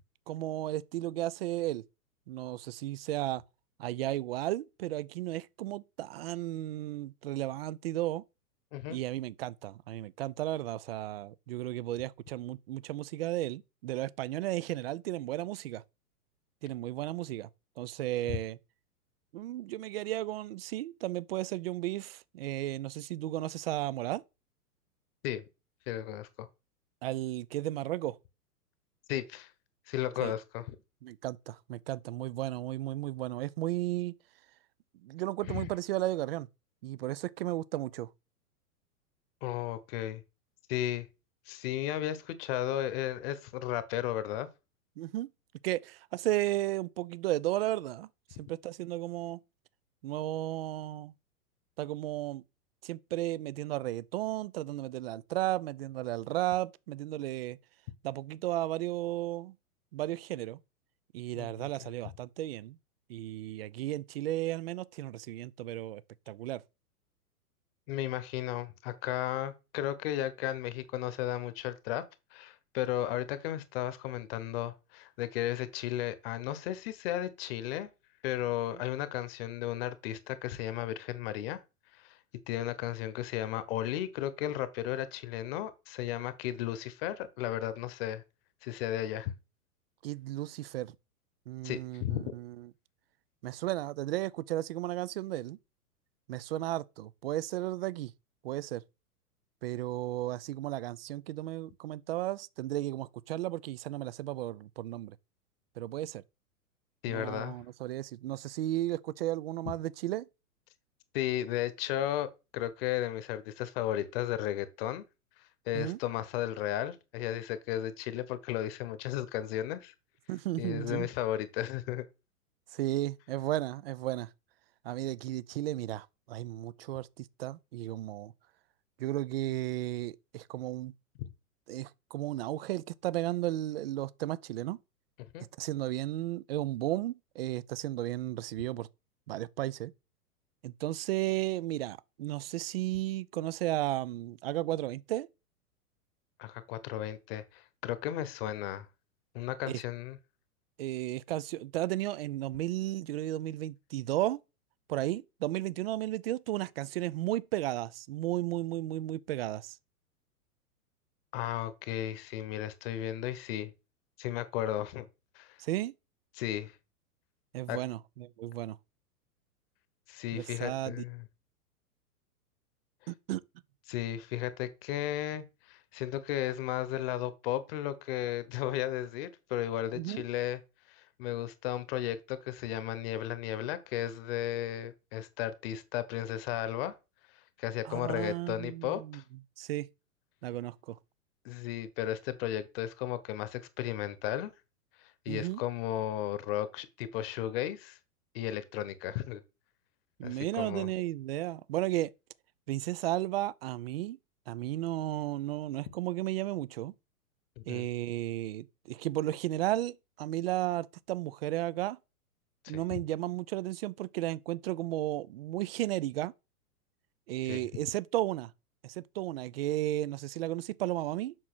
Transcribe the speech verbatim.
como el estilo que hace él. No sé si sea allá igual, pero aquí no es como tan relevante y todo. Ujú. Y a mí me encanta, a mí me encanta la verdad. O sea, yo creo que podría escuchar mu- mucha música de él. De los españoles en general tienen buena música, tienen muy buena música. Entonces, mm, yo me quedaría con, sí, también puede ser John Beef. Eh, no sé si tú conoces a Morad, Sí, sí lo conozco. al que es de Marruecos. Sí, sí lo Sí, conozco. me encanta, me encanta, muy bueno, muy, muy, muy bueno. Es muy, yo lo encuentro muy parecido a Eladio Carrión y por eso es que me gusta mucho. Ok, sí, sí había escuchado, e- es rapero, ¿verdad? Ujú. Es que hace un poquito de todo, la verdad. Siempre está haciendo como nuevo, está como siempre metiendo a reggaetón, tratando de meterle al trap, metiéndole al rap, metiéndole de a poquito a varios, varios géneros. Y la verdad le ha Ok. salido bastante bien. Y aquí en Chile al menos tiene un recibimiento, pero espectacular. Me imagino, acá creo que ya que en México no se da mucho el trap, pero ahorita que me estabas comentando de que eres de Chile, ah, no sé si sea de Chile, pero hay una canción de un artista que se llama Virgen María y tiene una canción que se llama Oli, creo que el rapero era chileno, se llama Kid Lucifer, la verdad no sé si sea de allá. Kid Lucifer. Sí, Mm, me suena, tendré que escuchar así como una canción de él. Me suena harto. Puede ser de aquí, puede ser. Pero así como la canción que tú me comentabas, tendré que como escucharla porque quizás no me la sepa por, por nombre. Pero puede ser. sí, No, ¿verdad? no sabría decir. No sé si escuché alguno más de Chile. Sí, de hecho, creo que de mis artistas favoritas de reggaetón es Ujú. Tomasa del Real. Ella dice que es de Chile porque lo dice mucho en sus canciones y es de mis Sí. favoritas. Sí, es buena, es buena. A mí de aquí de Chile, mira, hay muchos artistas y como yo creo que es como un es como un auge el que está pegando el- los temas chilenos. Ujú. Está siendo bien, es un boom, eh, está siendo bien recibido por varios países. Entonces, mira, no sé si conoce a mm, A K cuatrocientos veinte. Acá cuatrocientos veinte. Creo que me suena una Es, canción. eh, es canción, te ha tenido en dos mil, yo creo que dos mil veintidós, por ahí, dos mil veintiuno, dos mil veintidós, tuvo unas canciones muy pegadas, muy, muy, muy, muy, muy pegadas. Ah, ok, sí, mira, estoy viendo y sí, sí me acuerdo. ¿Sí? Sí, Es ah, bueno, es muy bueno. sí, Versátil. fíjate. Sí, fíjate que siento que es más del lado pop lo que te voy a decir, pero igual de Ujú. Chile me gusta un proyecto que se llama Niebla Niebla, que es de esta artista Princesa Alba, que hacía como Ah, reggaetón y pop. sí, la conozco. Sí, pero este proyecto es como que más experimental y es Ujú. como rock sh- tipo shoegaze y electrónica, así Mira, no como... tenía idea. Bueno, que Princesa Alba a mí, a mí no, no, no es como que me llame mucho. Ujú. Eh, es que por lo general, a mí las artistas mujeres acá no Sí, me llaman mucho la atención porque las encuentro como muy genéricas, eh, sí. excepto una, excepto una, que no sé si la conocís, Paloma Mami.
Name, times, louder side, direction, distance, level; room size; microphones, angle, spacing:
voice 1, 0.3-1.8 2.3-3.4 3.8-8.2 8.9-15.8 16.6-17.5 17.8-18.6 19.3-24.2 27.0-28.2 30.2-30.3 31.0-34.1 35.0-36.5 36.8-38.1 45.0-45.3 45.6-48.1 48.4-49.4 50.0-51.1 51.8-52.4 52.8-57.6 58.0-59.6 59.9-60.6 61.1-62.8 63.1-66.6 78.7-78.8 90.0-90.9 91.5-92.7 93.4-95.6 96.3-98.1 98.4-98.8 99.6-105.2 105.8-106.2 107.1-110.3 115.7-116.0 120.3-121.1 122.7-124.3 124.8-128.3 129.0-130.9 131.7-134.8 135.6-138.9 139.3-139.9 140.6-145.3 149.7-149.8 150.8-154.4 154.9-159.8 165.6-165.9 167.5-168.8 170.3-171.0 173.1-173.4 179.9-180.2 187.8-189.2 189.6-189.9 190.4-191.0 195.3-195.6 200.2-202.1 202.7-204.2 204.5-206.9 207.7-212.0 212.7-216.3 217.3-218.5 218.8-221.3, right 15 dB, 40° right, 0.6 m, -34 dB
voice 2, 25.9-26.5 29.1-29.5 29.9-30.7 35.5-35.7 39.4-40.2 40.7-41.1 41.5-44.5 61.3-61.7 67.9-72.0 72.3-77.9 78.2-81.6 82.0-82.2 82.5-88.2 88.6-89.3 91.6-92.2 107.0-107.6 111.1-115.0 115.7-119.9 120.6-122.0 135.3-135.5 146.4-148.9 149.3-150.2 161.3-163.7 164.2-165.1 165.3-165.6 166.4-166.7 167.7-167.8 170.1-171.2 173.9-180.6 180.9-186.9 187.6-189.2 191.4-194.5 195.2-198.0 198.3-199.4 200.2-200.9 207.6-207.9 212.6-213.0 217.5-217.6, left 12 dB, 40° left, 1.3 m, -34 dB
7.6 x 5.9 x 6.0 m
figure-of-eight pair, 110°, 45 cm